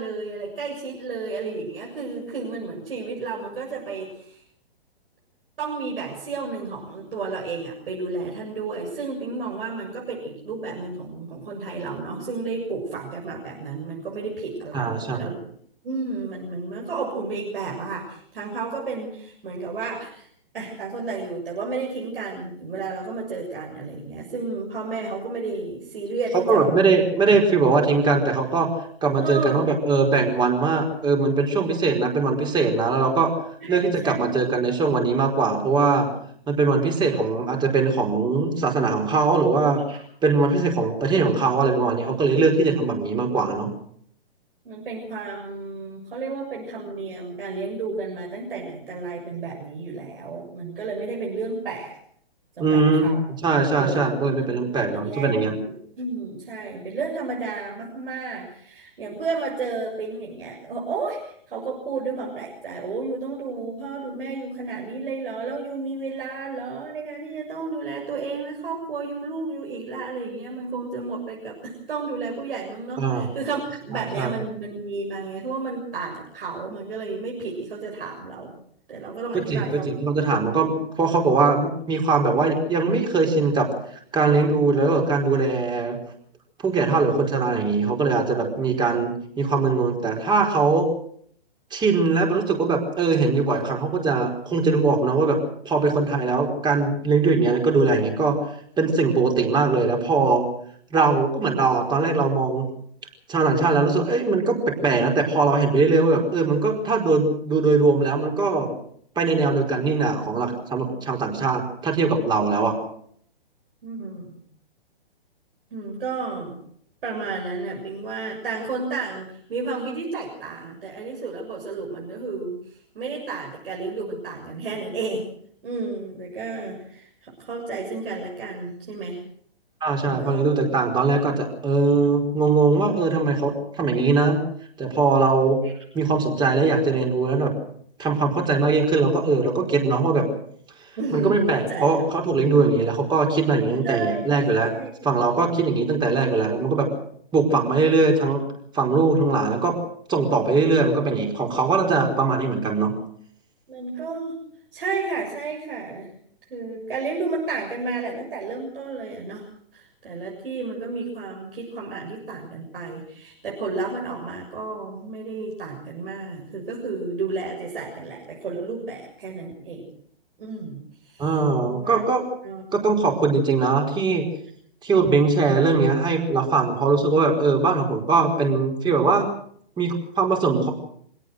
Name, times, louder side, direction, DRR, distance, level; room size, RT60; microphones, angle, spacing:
voice 1, 0.0-4.4 5.6-15.4 15.8-20.3 20.5-26.8 27.3-27.4 29.2-29.6 33.6-34.3 39.9-40.0 44.6-52.0 52.6-53.2 53.8-54.0 54.5-78.6 78.9-79.9 113.8-114.4 115.7-116.6 117.0-125.3 125.6-129.2 130.0-130.5 141.0-142.1 142.5-142.8 143.8-144.9 153.7-154.4 154.7-156.1 156.5-159.5 159.7-169.9 170.4-170.8 171.0-171.3 171.6-172.0 172.4-172.6, right 4 dB, 65° right, -1 dB, 7.1 m, -32 dB
voice 2, 14.7-15.3 26.5-28.7 29.0-33.3 33.7-36.1 36.5-39.8 40.2-43.7 52.6-53.1 53.4-55.5 73.0-73.3 74.2-74.3 79.3-83.7 84.1-86.0 86.6-90.9 91.7-95.4 95.6-98.4 98.8-100.5 100.9-102.7 103.3-108.7 109.2-112.8 129.8-134.4 134.8-135.6 135.9-137.5 138.0-140.3 141.1-144.7 145.0-146.9 147.3-148.4 148.7-149.7 150.1-152.9 171.2-172.2 172.7-174.3 174.8-179.3 179.8-180.7, right 4 dB, 15° right, 3 dB, 4.7 m, -21 dB
25.0 x 17.5 x 6.5 m, 0.64 s
hypercardioid pair, 130°, 31 cm